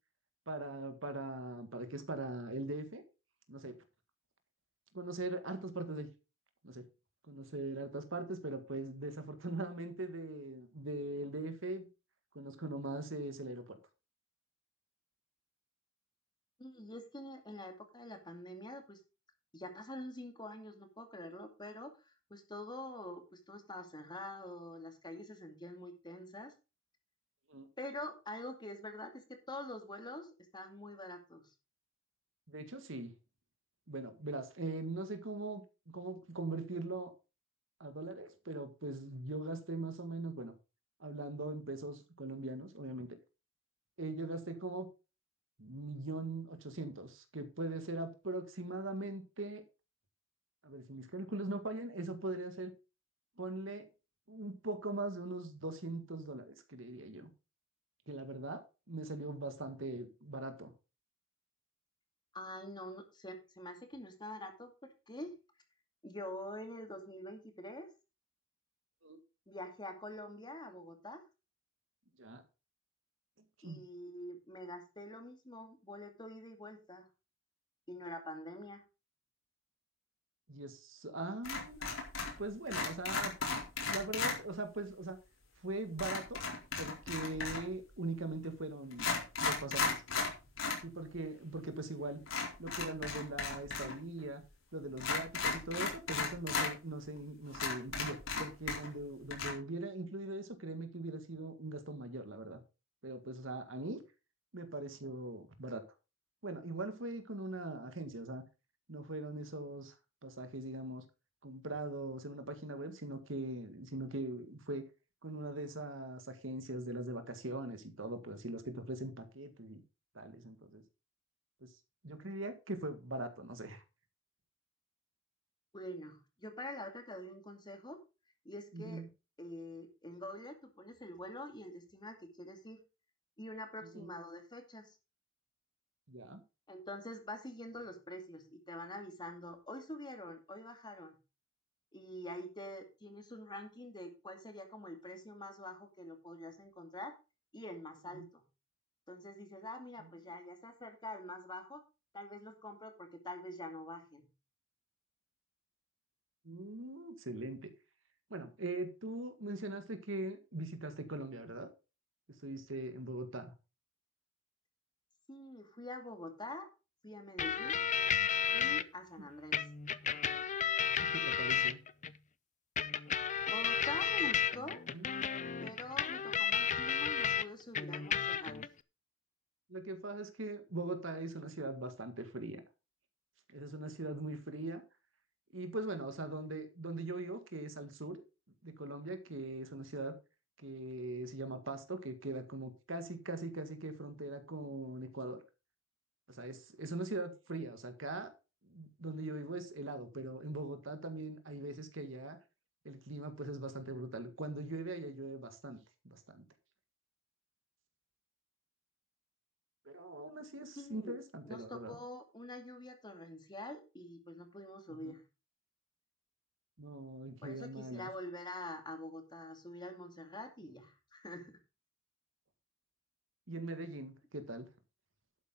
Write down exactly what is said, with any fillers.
para, para, para qué es para el D F, no sé, conocer hartas partes de ahí, no sé, conocer hartas partes, pero pues desafortunadamente de, del D F conozco nomás es el aeropuerto. Sí, y es que en la época de la pandemia, pues ya pasaron cinco años, no puedo creerlo, pero pues todo, pues todo estaba cerrado, las calles se sentían muy tensas, Ujú. pero algo que es verdad es que todos los vuelos estaban muy baratos. De hecho, sí. Bueno, verás, eh, no sé cómo, cómo convertirlo a dólares, pero pues yo gasté más o menos, bueno, hablando en pesos colombianos, obviamente, eh, yo gasté como millón ochocientos, que puede ser aproximadamente, a ver si mis cálculos no fallan, eso podría ser, ponle un poco más de unos doscientos dólares, creería yo, que la verdad me salió bastante barato. Ay, no, no, se, se me hace que no está barato porque yo en el dos mil veintitrés viajé a Colombia, a Bogotá, Ya. y me gasté lo mismo, boleto ida y vuelta, y no era pandemia. Y es, ah, pues bueno, o sea, la verdad, o sea, pues, o sea, fue barato porque únicamente fueron los pasajes. Sí, porque, porque pues igual lo que era lo de la estadía, lo de los viáticos y todo eso, pues eso no se, no se, no se incluyó. Porque donde, donde hubiera incluido eso, créeme que hubiera sido un gasto mayor, la verdad. Pero pues, o sea, a mí me pareció barato. Bueno, igual fue con una agencia, o sea, no fueron esos pasajes, digamos, comprados en una página web, sino que, sino que fue con una de esas agencias de las de vacaciones y todo, pues así los que te ofrecen paquetes y tales. Entonces, pues yo creería que fue barato, no sé. Bueno, yo para la otra te doy un consejo, y es Ujú, que eh, en Google tú pones el vuelo y el destino al que quieres ir y un ujú. aproximado de fechas. Ya. Entonces vas siguiendo los precios y te van avisando, hoy subieron, hoy bajaron, y ahí te tienes un ranking de cuál sería como el precio más bajo que lo podrías encontrar y el más Ujú, alto. Entonces dices, ah, mira, pues ya, ya se acerca el más bajo, tal vez los compro porque tal vez ya no bajen. mm, excelente. Bueno, eh, tú mencionaste que visitaste Colombia, ¿verdad? Estuviste en Bogotá. Sí, fui a Bogotá, fui a Medellín y a San Andrés. ¿Y qué te pareció? Bogotá me gustó, pero me tocó mal clima y no pude subir al Monserrate. Lo que pasa es que Bogotá es una ciudad bastante fría. Es una ciudad muy fría. Y pues bueno, o sea, donde, donde yo vivo, que es al sur de Colombia, que es una ciudad que se llama Pasto, que queda como casi, casi, casi que frontera con Ecuador. O sea, es, es una ciudad fría. O sea, acá donde yo vivo es helado, pero en Bogotá también hay veces que allá el clima pues es bastante brutal. Cuando llueve, allá llueve bastante, bastante. Pero aún así es Sí, interesante, la nos verdad. tocó una lluvia torrencial y pues no pudimos Ujú. subir. No, Por qué eso quisiera malas. volver a, a Bogotá, a subir al Montserrat y ya. Y en Medellín, ¿qué tal?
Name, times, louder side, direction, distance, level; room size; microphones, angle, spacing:
voice 1, 0.5-3.0 3.5-3.8 4.9-6.1 6.6-6.8 7.3-11.9 12.3-13.8 27.5-27.7 32.5-33.1 33.9-37.1 37.8-40.5 41.0-43.2 44.0-44.9 45.6-49.6 50.6-52.7 53.4-53.9 54.3-57.3 58.1-58.6 58.9-60.7 69.0-69.2 72.2-72.4 73.6-73.8 80.5-81.8 82.4-83.3 83.9-85.2 85.6-86.4 86.8-89.1 89.4-90.0 90.8-92.2 92.6-94.4 94.7-102.6 103.0-104.0 104.5-105.8 106.4-108.4 108.9-109.9 110.2-111.0 111.4-114.9 115.2-119.8 120.1-120.8 121.6-121.7 122.0-123.8 128.7-129.1 133.8-134.1 136.1-136.4 148.1-148.3 150.0-150.1 156.4-157.7 158.3-161.7 162.4-163.5 171.0-171.8 174.9-175.1 179.7-182.6 183.5-184.8 185.5-188.2 188.6-190.2 190.6-195.4 196.3-198.3 198.6-202.4 202.8-205.8 206.0-206.4 209.9-212.0 215.0-215.1 216.8-218.1 223.5-224.7, right 2 dB, 70° right, 1.9 m, -41 dB
voice 2, 16.6-19.0 19.5-26.5 27.8-31.4 62.3-65.3 66.0-67.9 69.5-71.2 73.6-77.1 77.9-78.8 125.7-128.0 128.4-129.0 129.4-132.8 133.4-135.0 136.7-141.2 141.9-147.2 147.5-148.4 149.1-151.8 152.1-154.3 165.3-166.7 167.0-167.8 168.5-169.6 173.5-174.9 175.6-178.6 210.8-211.1 211.5-215.2 217.4-221.6, left 1 dB, 20° left, 2.3 m, -46 dB
sound 1, 81.4-82.4 82.7-84.4 86.0-87.7 88.4-88.5 88.9-90.8 91.1-91.2 92.3-93.9 94.2-94.3 95.0-96.7 97.2-97.3 97.5-99.0 99.3-99.5, left 4 dB, 80° left, 4.4 m, -36 dB
sound 2, 167.4-168.8 169.5-172.1 172.8-177.4 177.7-178.7, left 8 dB, 40° left, 0.6 m, -33 dB
12.0 x 9.0 x 3.8 m
head